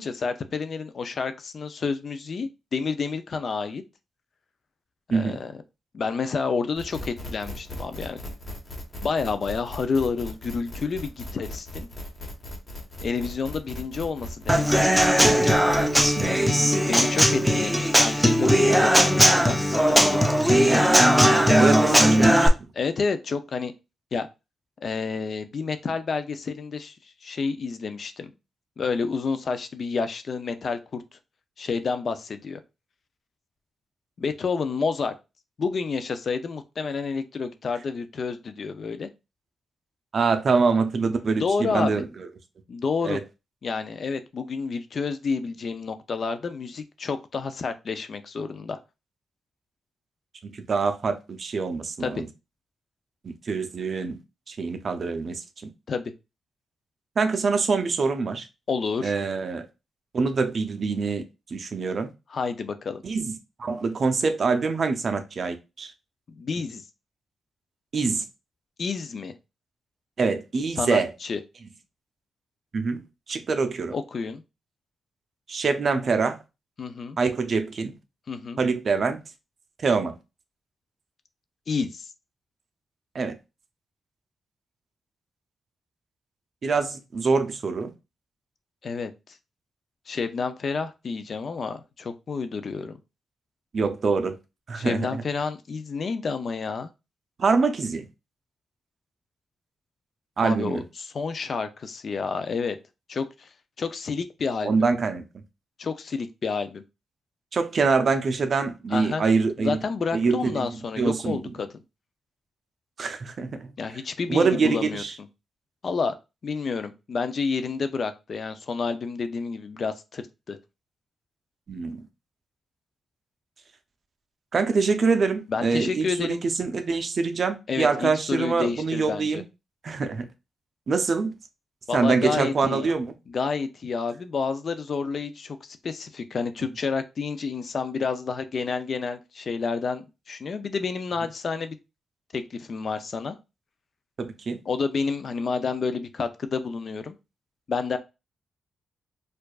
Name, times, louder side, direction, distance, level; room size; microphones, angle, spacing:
voice 1, 0.0-3.8 5.1-5.5 5.9-8.2 9.0-11.9 13.0-14.9 16.8-20.2 21.9-22.0 22.8-23.7 24.1-24.3 24.8-27.0 27.2-28.3 28.8-31.0 31.6-32.6 34.2-35.1 35.6-39.1 41.4-42.0 42.7-43.2 43.6-48.8 52.0-52.2 55.9-56.1 58.7-59.1 62.3-63.0 66.4-66.8 68.8-69.4 70.8-71.4 73.9-74.4 76.8-77.2 78.3-78.6 81.7-82.1 88.8-89.1 90.1-93.0 94.8-96.9 100.4-102.8 103.1-103.5 103.8-104.7 105.8-106.8 108.9-109.2 109.6-111.7 113.8-115.3 115.8-116.1 116.4-120.6 125.5-126.4 127.7-129.4 131.9-132.9 133.3-141.8 142.3-143.4 144.7-147.1 147.7-148.0, left 5 dB, 50° left, 0.4 m, -29 dB
sound 1, 6.8-16.3, left 1 dB, 35° left, 1.1 m, -38 dB
Human voice / Acoustic guitar / Drum, 14.5-22.5, equal, ahead, 0.5 m, -19 dB
voice 2, 16.2-16.8 20.5-20.7 21.6-22.5 40.1-42.0 43.0-43.2 50.4-52.3 53.2-54.2 54.5-55.4 57.2-58.5 59.0-59.7 60.1-61.2 61.5-62.1 63.0-65.9 67.9-68.2 70.2-71.1 72.7-73.0 73.3-73.9 75.5-76.4 77.2-77.9 78.6-79.2 79.8-80.1 83.1-83.4 86.6-87.9 93.7-94.4 94.7-95.2 97.4-98.1 100.4-100.8 104.6-105.2 107.5-109.8 110.1-111.4 113.0-113.7 114.3-115.1 121.7-122.1 124.5-129.4 129.8-130.3 130.9-131.3 131.9-133.1 144.2-144.6, right 4 dB, 50° right, 0.6 m, -25 dB
4.5 x 2.4 x 2.3 m
cardioid pair, 110°, 0 cm